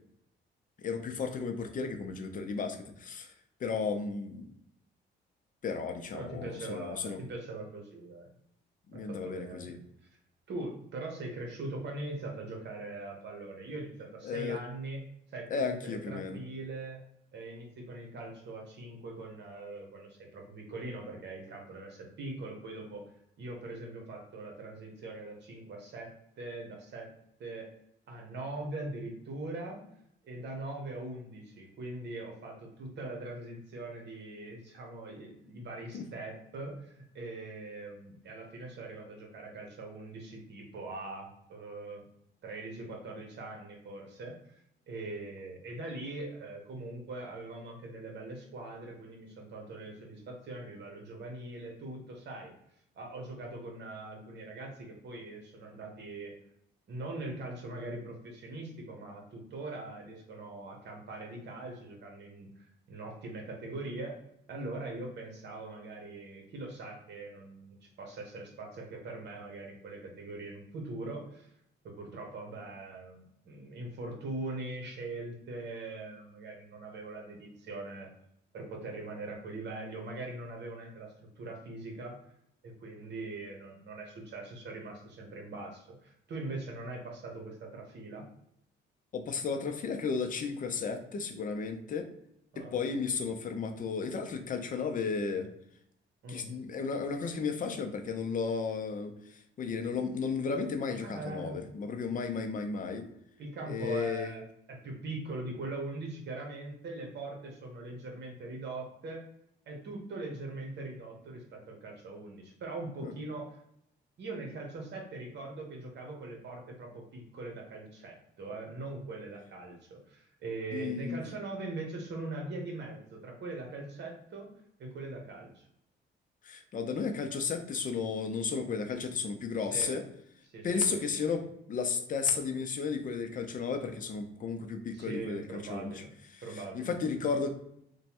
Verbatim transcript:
ero più forte come portiere che come giocatore di basket, però, però Però ti diciamo, sono, piaceva, ti sono- piaceva così, dai. mi Hai andava fatto bene bene. così. Tu però sei cresciuto quando hai iniziato a giocare a pallone. Io ho iniziato a sei Eh, anni, sai, eh, quelle, quelle anch'io più o meno. trafile, eh, inizi con il calcio a cinque con, eh, quando sei proprio piccolino perché il campo deve essere piccolo, poi dopo io per esempio ho fatto la transizione da cinque a sette, da sette a nove addirittura e da nove a undici, quindi ho fatto tutta la transizione di, diciamo, i, i vari step e, e alla fine sono arrivato a giocare a calcio a undici tipo a eh, tredici quattordici anni forse e, e da lì eh, comunque avevamo anche delle belle squadre, quindi mi sono tolto le soddisfazioni a livello giovanile, tutto, sai. Ah, ho giocato con eh, alcuni ragazzi che poi sono andati non nel calcio magari professionistico, ma tuttora riescono a campare di calcio giocando in, in ottime categorie. Allora io pensavo magari, chi lo sa, che non ci possa essere spazio anche per me, magari in quelle categorie in un futuro. Poi purtroppo, vabbè, mh, infortuni, scelte, magari non avevo la dedizione per poter rimanere a quei livelli, o magari non avevo neanche la struttura fisica e quindi non, non è successo, sono rimasto sempre in basso. Tu invece non hai passato questa trafila? Ho passato la trafila credo da cinque a sette sicuramente e Ah, poi mi sono fermato. E tra l'altro il calcio a nove mm. chi- è una, è una cosa che mi affascina perché non l'ho, come dire, non l'ho non ho veramente mai giocato a Eh, nove, ma proprio mai, mai, mai, mai. il campo è, E è più piccolo di quello a undici, chiaramente, le porte sono leggermente ridotte, è tutto leggermente ridotto rispetto al calcio a undici, però un pochino. Io nel calcio a sette ricordo che giocavo con le porte proprio piccole da calcetto, eh, non quelle da calcio. E nel calcio a mm, nove invece sono una via di mezzo tra quelle da calcetto e quelle da calcio. no, da noi a calcio sette sono, non sono quelle da calcetto, sono più Sì, grosse. sì, sì, Penso sì, che sì. siano la stessa dimensione di quelle del calcio nove perché sono comunque più piccole di quelle Sì, del calcio undici. probabile, probabile. Infatti ricordo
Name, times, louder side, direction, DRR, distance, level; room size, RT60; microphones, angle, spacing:
voice 1, 0.8-3.3 3.6-4.5 5.6-7.2 8.9-9.8 14.2-14.6 15.5-16.4 35.9-36.0 89.1-92.1 92.7-95.5 96.3-103.1 103.7-104.3 113.0-113.1 120.7-121.2 126.4-130.0 130.6-131.4 131.7-135.4 135.7-135.9 136.5-137.5, left 5 dB, 40° left, 6 dB, 0.5 m, -34 dB
voice 2, 6.1-8.3 8.9-9.8 10.5-15.0 15.3-17.0 17.3-23.0 23.4-27.1 27.4-27.7 28.1-29.8 30.2-42.0 42.4-52.5 52.9-56.4 56.9-64.2 64.5-71.5 71.8-78.1 78.5-82.2 82.6-88.2 92.5-92.7 96.2-96.6 101.0-101.6 103.4-104.4 104.7-109.2 109.7-113.6 114.2-124.5 124.8-125.7 129.6-130.0 130.4-131.2 134.9-136.1 136.4-136.9, right 2 dB, 60° right, 1 dB, 1.0 m, -41 dB
3.0 x 2.2 x 2.8 m, 0.76 s
cardioid pair, 90°, 20 cm